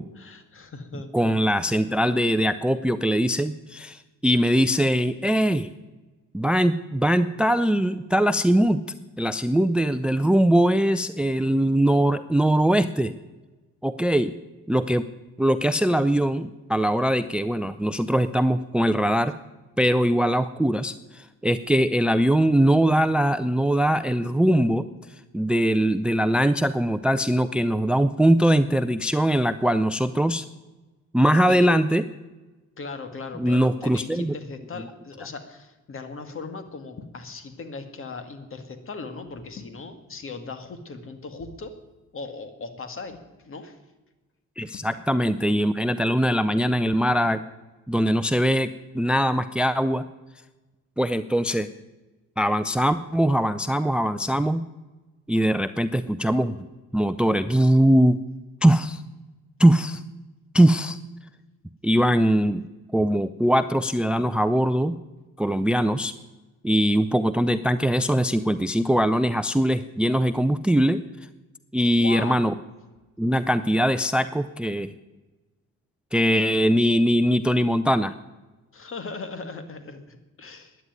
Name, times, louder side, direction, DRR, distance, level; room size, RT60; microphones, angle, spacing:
voice 1, 0.2-1.4 31.5-31.7 32.8-41.7 42.1-43.8 44.7-44.8 72.0-72.4 78.7-80.8, left 4 dB, 45° left, 8 dB, 2.0 m, -38 dB
voice 2, 1.1-5.7 6.3-8.8 9.2-13.1 13.8-14.3 14.7-15.0 15.4-19.3 19.8-24.8 25.3-30.4 31.1-32.0 33.4-34.3 34.8-34.9 44.6-47.4 47.9-50.0 51.0-51.7 52.4-54.6 55.3-56.6 56.9-58.2 58.6-59.0 59.6-60.0 60.5-61.0 61.8-62.6 62.9-65.0 65.4-66.1 66.6-71.0 71.7-72.5 73.2-74.9 76.1-78.2, equal, 5° right, 13 dB, 0.5 m, -21 dB
13.5 x 9.9 x 9.4 m, 1.2 s
cardioid pair, 90°, 30 cm